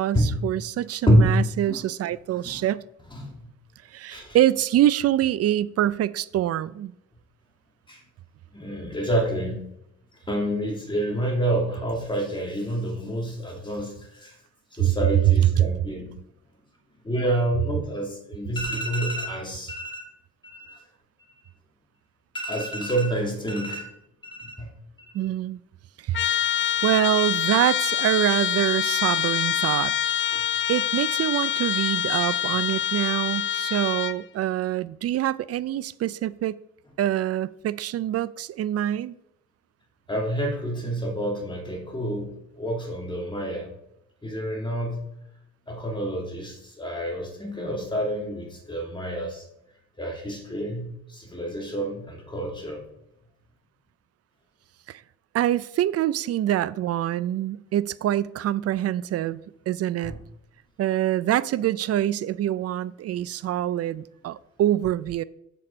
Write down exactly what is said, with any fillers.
Cause for such a massive societal shift, it's usually a perfect storm. Mm, exactly. And it's a reminder of how fragile even the most advanced societies can be. We are not as invisible as as we sometimes think. Mhm. Well, that's a rather sobering thought. It makes me want to read up on it now. So, uh, do you have any specific uh, fiction books in mind? I've heard good things about Michael Cook works on the Maya. He's a renowned archaeologist. I was thinking of starting with the Mayas, their history, civilization, and culture. I think I've seen that one. It's quite comprehensive, isn't it? Uh, that's a good choice if you want a solid uh, overview.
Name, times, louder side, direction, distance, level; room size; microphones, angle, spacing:
voice 1, 0.0-2.8 3.9-6.9 14.8-15.0 15.6-15.7 25.1-25.6 26.0-26.4 26.8-29.9 30.7-36.6 37.0-39.2 54.9-55.0 55.3-60.1 60.8-65.2, right 12 dB, 55° right, 0.4 m, -25 dB
voice 2, 1.1-1.4 1.7-1.8 2.4-2.7 3.1-3.4 4.1-4.4 7.9-8.0 8.5-9.6 10.3-14.3 14.7-16.1 17.0-20.0 20.5-20.8 22.3-23.9 24.2-24.7 30.3-30.4 40.1-43.7 44.2-45.1 45.7-49.4 50.0-52.8 60.0-60.1, right 1 dB, 15° left, 2.6 m, -28 dB
Trumpet, 26.1-34.2, left 11 dB, 40° left, 0.4 m, -25 dB
7.2 x 6.8 x 3.9 m
cardioid pair, 90°, 30 cm